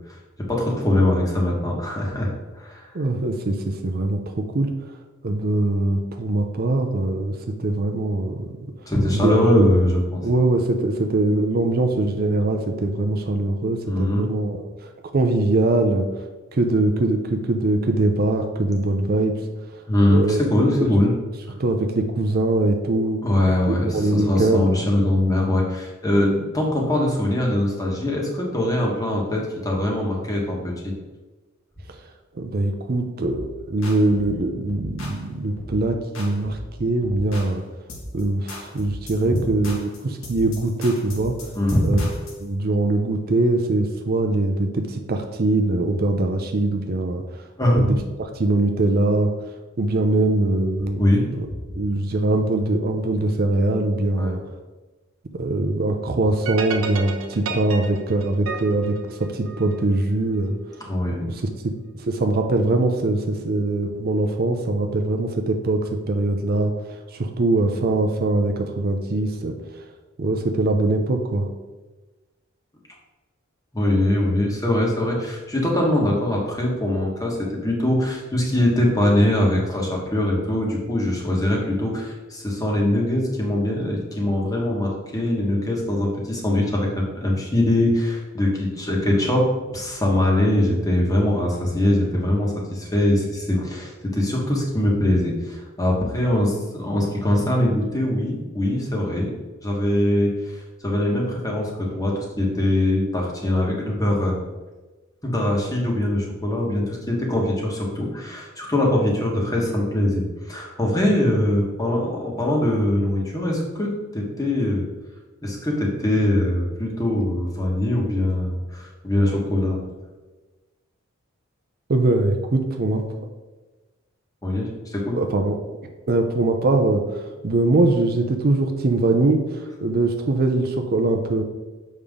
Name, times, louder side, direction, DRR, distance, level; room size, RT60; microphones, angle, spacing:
voice 1, 0.1-2.9 8.9-10.3 13.8-14.3 19.9-21.1 21.5-21.6 23.2-30.9 41.5-42.1 47.6-47.8 51.0-51.3 54.2-54.4 60.8-61.2 73.7-99.3 99.6-104.4 105.2-114.8 115.4-119.8 124.4-125.2, left 1 dB, 15° left, -1 dB, 1.4 m, -22 dB
voice 2, 2.9-4.7 5.2-8.6 9.1-9.6 10.2-16.3 16.5-19.4 19.7-19.8 20.1-20.4 20.8-21.0 21.6-24.7 31.9-32.0 32.3-37.6 38.1-41.4 41.8-47.4 47.7-48.0 48.3-49.3 49.8-51.5 51.8-54.4 55.3-60.5 61.3-69.8 70.2-71.5 121.9-123.0 125.1-125.5 126.1-131.4, right 2 dB, 45° right, 5 dB, 0.5 m, -22 dB
sound 1, 33.2-33.5 33.8-34.3 34.7-35.2 35.6-35.8 36.1-36.7 37.0-37.6 37.9-38.2 38.5-42.4, left 1 dB, 90° left, 1.7 m, -37 dB
sound 2, 56.5-59.8, right 4 dB, 75° right, 0.9 m, -31 dB
6.8 x 5.4 x 3.6 m, 1.2 s
head